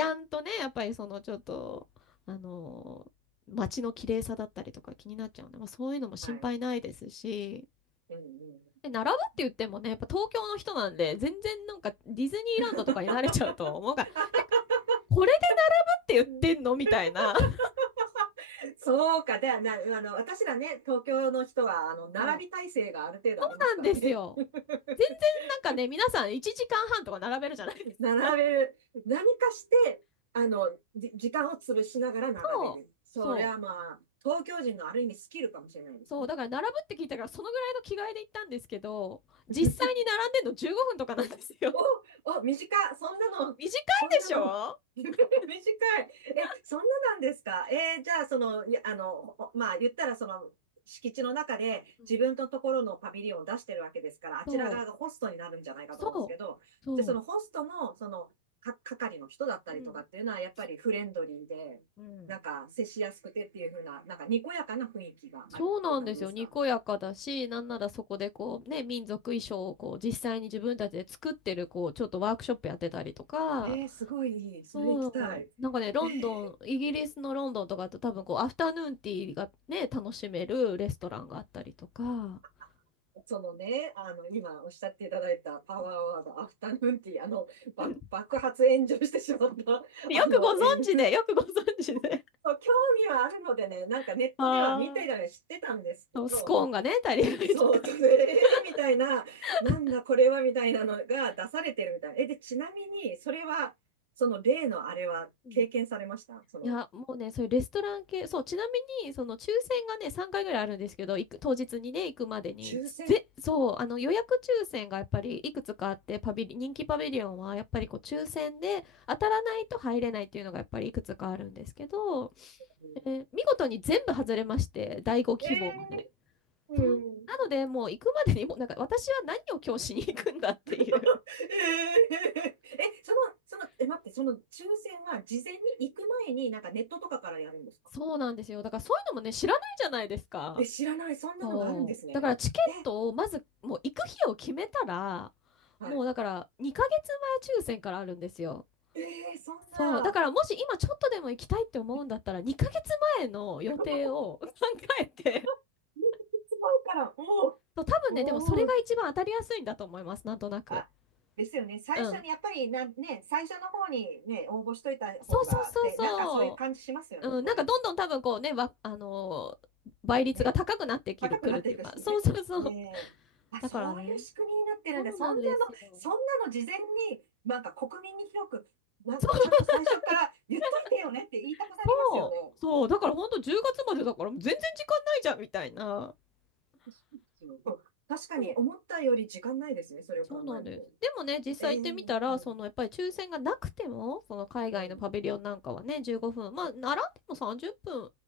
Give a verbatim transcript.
ちゃんとね、やっぱりそのちょっと、あの、街の綺麗さだったりとか気になっちゃうんで、まあ、そういうのも心はい。配ないですし、うんうん。で、並ぶって言ってもね、やっぱ東京の人なんで、全然なんかディズニーランドとかに慣れちゃうと思うから、これで並ぶって言ってんのみたいな。そうか。ではな、あの、私らね、東京の人は、あの、はい。並び体制がある程度ありますそうなんですからね。よ。全然なんかね、皆さんいちじかんはんとか並べるじゃないですか。並べる。何かして、あの、じ時間を潰しながら並べそう、る。それはそう。まあ、東京人のある意味スキルかもしれないですそう、だね。から並ぶって聞いたから、そのぐらいの着替えで行ったんですけど、実際に並んでんのじゅうごふんとかなんですよ。お、お、短い。そんなの、短いでそんなの、しょ？短い。え、そんななんですか？えーじゃあ、その、いやあの、おまあ、言ったら、その、敷地の中で自分のところのパビリオンを出してるわけですから、あちら側そう、がホストになるんじゃないかと思うんですけそう、ど、で、そのそホストの、その、か、係の人だったう。うりとかん。っていうのは、やっぱりフレンドリーで、うん。なんか、接しやすくてっていう風な、なんか、にこやかな雰囲気があるそうっていうなんですよ。に感じですか？こやかだし、なんならそこでこうね、民族衣装をこう実際に自分たちで作ってるこう、ちょっとワークショップやってたりとか、えー、すごい、それ行きたそう、い。なんかね、ロンドン、イギリスのロンドンとかだと多分こう、アフタヌーンティーがね、楽しめるレストランがあったりとか、そのね、あの、今おっしゃっていただいたパワーワード、アフタヌーンティー、あの、ば爆発炎上してしまった、あの、よくごえ存知で、よくご存知で。興味はあるのでね、なんかネットでは見てあたり知ってたんですけあ、スコーど、ンがね、足りないとそう、か。えー、みたいな、なんだこれはみたいなのが出されてるみたいな。え、で、ちなみに、それは、その例のあれは経験されました？その、いや、もうね、そういうレストラン系、そう、ちなみに、その抽選がね、さんかいぐらいあるんですけど、行く、当日にね、行くまでに、抽選。ぜ、そう、あの予約抽選がやっぱりいくつかあって、パビリ、人気パビリオンはやっぱりこう抽選で当たらないと入れないっていうのがやっぱりいくつかあるんですけど、えー見事に全部外れまして、だいご希望まえで。ー、そううん。なので、もう行くまでにもう、なんか私は何を今日しに行くんだっていう。えー、え、その、その、え、待って、その抽選は事前に行く前になんかネットとかからやるんですか？そうなんですよ。だからそういうのもね、知らないじゃないですえ、か。知らない。そんなのがあるんでそう。だからすね。チケッえ、トをまずもう行く日を決めたら、はい。もうだからにかげつまえ抽選からあるんですよ。えー、そんそう。だかな、らもし今ちょっとでも行きたいって思うんだったらにかげつまえの予定を考えて、すごいから、もそう多分う、ね、でもそれがおー、一番当たりやすいんだと思います。なんとなく。あ、ですよね。最初うん。にやっぱりな、ね、最初の方にね、応募しといた方そうそうそうがって、なんかそういうそ感じしますよう。ね。うん。なんかどんどん多分こうね、わ、あのー倍率がね、高くなってくる、高くなっていくるっていうか。そうしね。そうそう。ね、あ、だからそういうね。仕組みになってるんで、そうなんでそんなの、すよ。そんなの事前に、なんか国民に広く、なんかちゃんと最初から言っといてよねって言いたくなりますよそう、ね。そう、だから本当じゅうがつまでだから全然時間ないじゃんみたいな。確かに思ったより時間ないですね、それをそうなんです。考えると。でもね、実際行ってみえー、たら、そのやっぱり抽選がなくても、その海外のパビリオンなんかはね、じゅうごふん、まあ、並んでもさんじゅっぷん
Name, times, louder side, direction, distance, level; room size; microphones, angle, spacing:
voice 1, 0.0-1.8 2.3-3.0 3.5-4.5 5.0-7.6 8.8-14.0 15.1-17.5 22.2-22.4 23.4-24.3 25.0-27.9 28.2-28.3 32.4-32.8 33.2-33.5 36.1-39.2 39.5-41.7 43.6-44.7 46.4-46.5 54.5-54.8 56.0-56.3 56.9-57.1 59.8-59.9 62.0-62.3 65.5-73.8 74.7-82.4 85.8-85.9 87.8-88.0 90.1-92.2 94.0-94.1 94.4-95.0 96.1-97.5 98.4-98.6 99.4-99.8 105.5-105.6 106.6-112.8 113.1-115.5 115.8-118.8 119.1-120.9 121.2-122.6 123.0-126.0 126.8-127.0 127.3-130.8 137.9-140.6 141.4-145.3 145.8-148.6 149.8-155.5 157.9-160.8 162.0-162.2 165.3-166.6 167.2-169.5 170.0-171.5 172.1-173.1 173.6-174.2 175.0-175.6 179.2-180.0 180.6-180.7 181.8-182.3 182.6-186.1 188.4-188.5 190.3-198.1, left 6 dB, 30° left, 0.6 m, -31 dB
voice 2, 8.1-8.6 12.6-13.5 14.1-15.4 16.3-16.5 16.8-25.0 25.3-25.8 27.8-30.0 30.3-32.8 33.1-34.0 34.2-36.1 39.6-39.9 41.7-42.0 42.2-43.6 44.0-44.5 45.0-50.5 50.9-56.5 57.0-58.3 58.6-61.8 62.3-65.7 66.0-66.5 73.6-75.4 76.0-76.5 83.3-91.0 92.4-96.0 96.3-96.5 97.5-103.7 104.2-106.8 112.6-113.1 122.8-123.0 125.4-126.0 126.7-127.3 130.7-137.7 140.6-142.2 142.7-142.8 145.8-146.0 148.9-150.1 155.5-155.6 156.0-156.1 156.5-157.6 158.1-158.7 160.7-160.8 161.4-167.6 170.3-170.5 171.2-172.2 172.6-173.1 173.5-178.7 179.0-182.5 187.4-187.8 188.1-190.9 191.6-192.4 194.7-195.0, right 6 dB, 55° right, 1.0 m, -31 dB
3.6 x 2.1 x 3.8 m
figure-of-eight pair, 90°, 0 cm